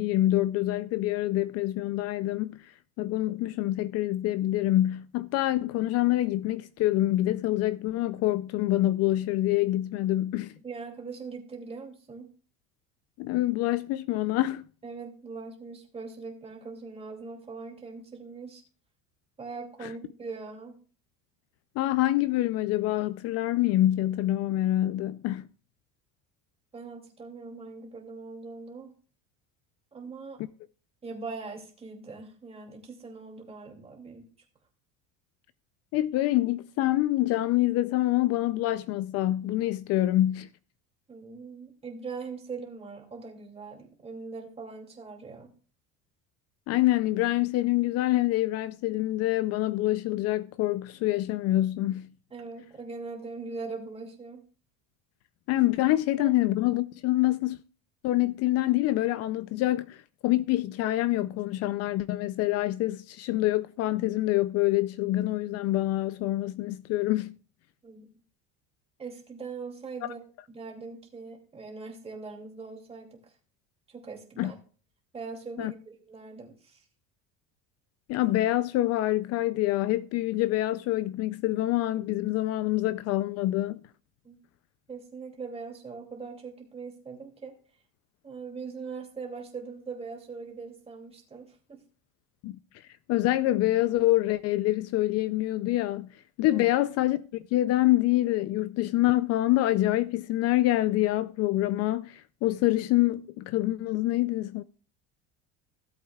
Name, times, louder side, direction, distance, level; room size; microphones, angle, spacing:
voice 1, 0.0-2.7 3.0-10.5 13.2-14.6 19.8-19.9 21.8-25.4 35.9-40.5 46.7-52.1 55.5-57.6 58.0-67.3 74.4-74.5 75.6-75.7 78.1-83.8 92.4-92.6 93.1-96.1 96.4-104.6, left 15 dB, 55° left, 0.5 m, -26 dB
voice 2, 10.6-12.3 14.8-18.6 19.4-20.7 26.7-28.9 29.9-30.4 31.0-34.2 41.1-45.5 52.3-54.4 56.2-56.3 67.8-68.1 69.0-70.2 70.5-73.3 73.9-74.6 75.1-76.8 84.2-84.4 84.9-87.6 88.2-91.8 96.5-96.6, right 4 dB, 20° right, 2.6 m, -41 dB
17.0 x 7.9 x 2.3 m
cardioid pair, 145°, 31 cm